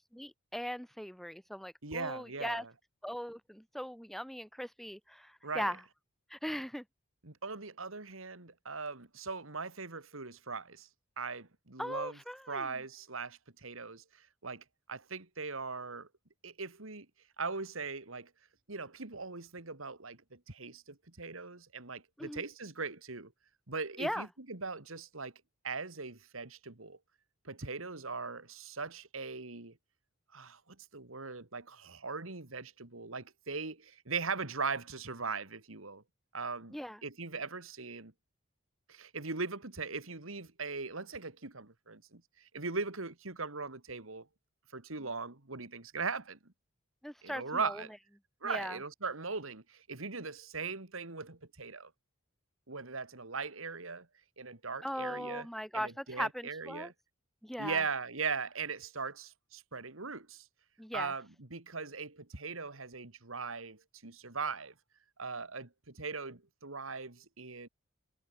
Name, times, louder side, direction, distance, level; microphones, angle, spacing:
voice 1, 0.1-2.6 3.0-5.8 6.3-6.8 11.8-12.8 22.2-22.4 24.0-24.3 36.7-37.0 47.0-47.8 48.4-48.8 54.8-56.9 57.4-57.8 60.8-61.1, equal, ahead, 1.0 m, -39 dB
voice 2, 1.8-2.7 5.4-5.8 7.2-10.9 11.2-12.2 12.5-16.1 16.4-17.1 17.4-18.3 18.7-23.3 23.7-25.3 25.6-27.0 27.4-29.8 30.3-36.0 36.3-38.1 38.9-44.3 44.7-46.5 47.2-47.9 48.4-51.9 52.7-54.1 54.4-55.5 55.7-56.9 57.6-60.4 60.9-64.7 65.2-67.7, right 4 dB, 80° right, 2.5 m, -40 dB
head